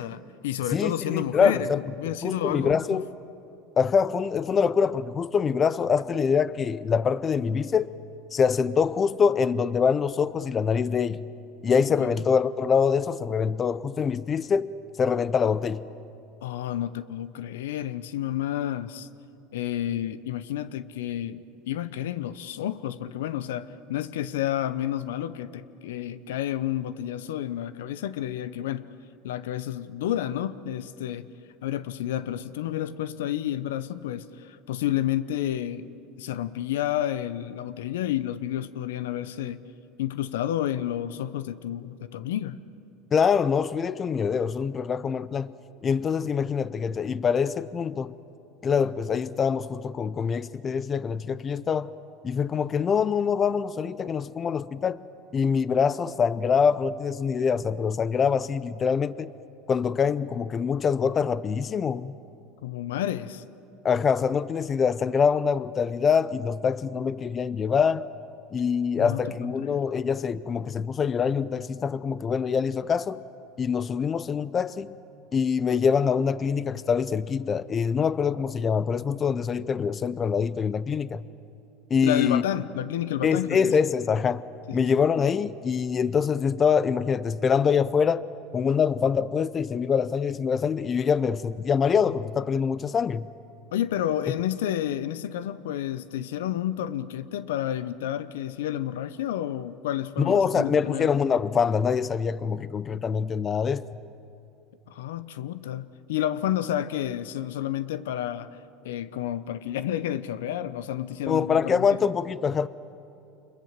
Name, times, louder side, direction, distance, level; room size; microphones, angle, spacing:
voice 1, 0.0-3.0 11.9-12.2 16.4-19.1 19.5-28.9 29.2-31.3 31.6-35.9 36.2-39.6 40.0-42.6 62.6-63.4 69.0-69.8 82.0-83.7 84.7-84.9 93.7-101.2 104.9-108.5 108.8-112.0, left 11 dB, 90° left, 0.8 m, -30 dB
voice 2, 0.7-1.8 2.2-3.1 3.8-7.9 8.3-11.2 11.6-14.7 15.0-15.8 43.1-45.5 45.8-48.1 48.6-51.9 52.2-55.0 55.3-59.3 59.7-62.2 63.8-68.1 68.5-73.2 73.6-74.9 75.3-81.2 81.9-82.4 83.2-84.4 84.7-88.2 88.5-93.2 100.2-103.8 111.3-112.7, left 6 dB, 30° left, 0.6 m, -24 dB
27.0 x 21.5 x 7.5 m
supercardioid pair, 110°, 0 cm